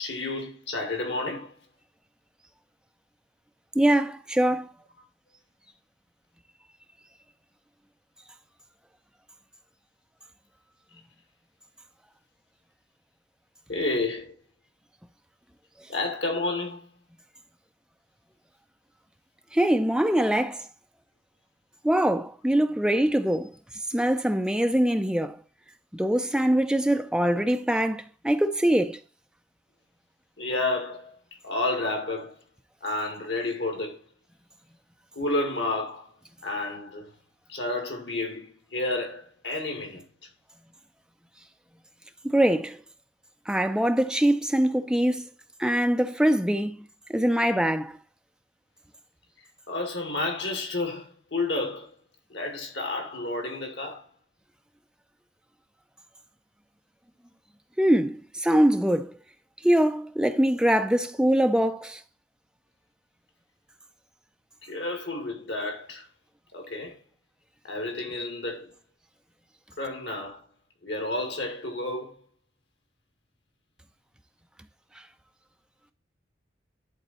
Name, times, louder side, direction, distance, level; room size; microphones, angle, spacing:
voice 1, 0.0-1.5 13.7-14.4 15.9-16.9 30.4-31.2 31.4-32.4 32.8-34.0 35.1-36.1 36.4-37.1 37.5-40.0 49.7-51.9 52.3-54.0 64.6-66.0 66.5-67.0 67.6-68.7 69.8-70.4 70.8-72.1, left 2 dB, 80° left, 2.3 m, -31 dB
voice 2, 3.7-4.7 19.5-20.7 21.8-23.5 23.9-25.4 25.9-29.0 42.2-42.8 43.5-45.3 45.6-46.8 47.1-48.0 57.8-59.2 59.6-62.0, right 1 dB, 5° right, 0.5 m, -23 dB
11.0 x 4.0 x 4.3 m
head